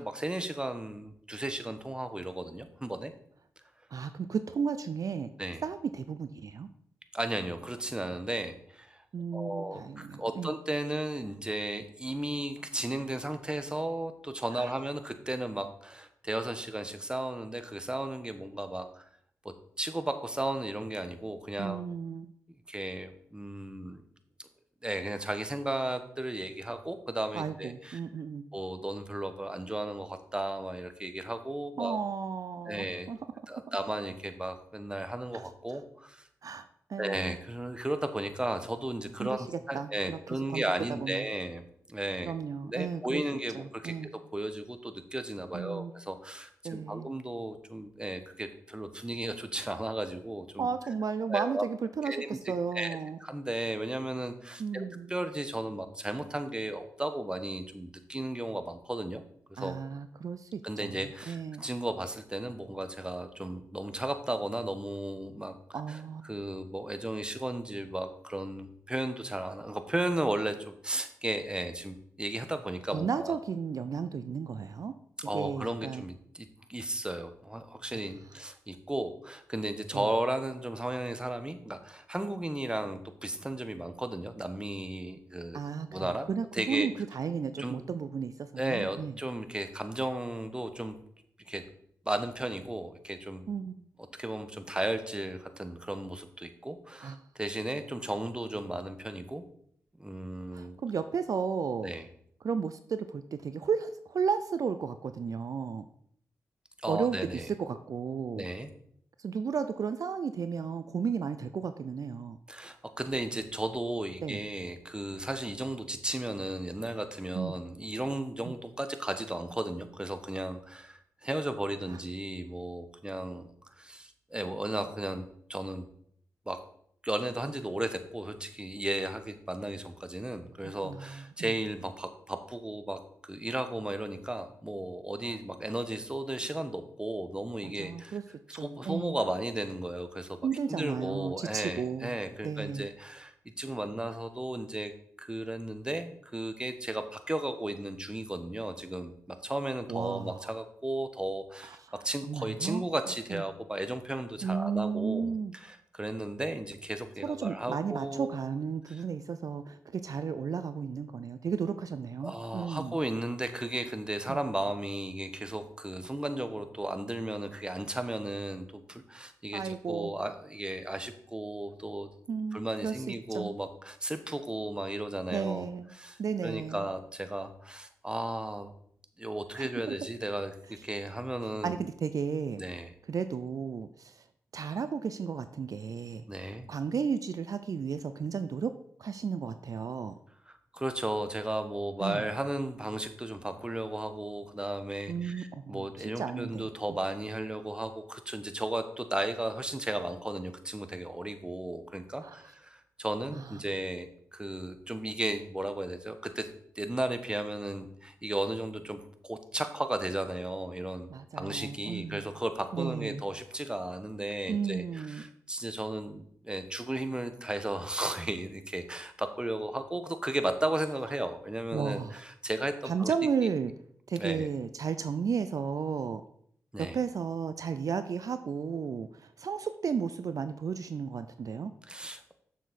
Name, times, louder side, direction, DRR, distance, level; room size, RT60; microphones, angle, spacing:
voice 1, 0.0-3.1 5.4-5.6 7.1-9.0 9.3-19.0 19.8-21.8 22.7-24.0 24.8-28.0 28.5-32.0 32.7-33.1 33.5-36.2 37.0-41.6 41.9-42.3 42.6-43.9 44.3-50.7 51.3-51.6 52.0-59.2 59.5-59.8 60.6-73.4 75.2-85.6 85.9-86.9 87.6-87.8 88.6-91.0 91.5-91.6 92.1-93.5 94.2-99.4 100.0-100.8 101.8-102.0 106.8-107.5 108.3-108.7 112.5-125.9 126.5-126.6 127.0-138.2 138.5-140.4 140.7-144.9 145.2-151.8 152.0-158.4 158.9-159.0 162.2-172.1 172.5-175.7 175.9-178.7 179.2-180.5 180.8-181.8 182.6-182.9 186.3-186.7 190.5-206.5 206.7-211.1 211.3-223.1 223.4-223.5 224.2-224.5 226.7-227.0 231.8-232.3, right 1 dB, 15° right, 9 dB, 1.1 m, -35 dB
voice 2, 3.9-5.3 5.6-6.7 9.1-10.5 14.5-14.7 21.6-22.3 27.3-28.4 31.8-33.2 33.7-33.8 35.3-35.4 36.4-37.3 39.2-39.4 39.7-40.2 40.5-40.6 41.0-41.2 42.2-43.2 43.5-44.1 45.5-45.9 46.6-47.1 50.6-53.2 54.6-55.1 59.6-60.9 61.3-61.6 65.7-66.2 72.9-74.9 75.3-76.0 79.9-80.1 85.5-89.1 93.5-93.9 97.0-97.2 100.5-101.9 102.4-105.9 106.9-108.4 109.2-112.4 114.2-114.4 117.4-117.6 118.5-118.6 121.9-122.0 130.6-131.5 137.6-138.2 138.5-139.1 140.4-142.1 142.4-142.9 149.9-150.5 151.6-151.8 152.3-152.8 153.3-153.4 154.4-155.5 157.2-163.0 164.3-164.4 169.5-170.1 172.3-173.0 173.3-173.5 175.3-175.9 176.2-176.9 179.6-179.9 181.6-182.6 183.1-184.2 184.5-188.7 189.0-190.2 192.0-192.3 195.1-196.7 202.2-202.3 203.3-203.4 211.1-212.2 212.7-213.2 214.5-215.3 221.7-222.2 222.9-223.7 224.1-226.2 226.8-231.7, right 6 dB, 65° right, 11 dB, 0.5 m, -34 dB
7.2 x 5.9 x 4.2 m, 0.66 s
supercardioid pair, 40°, 6 cm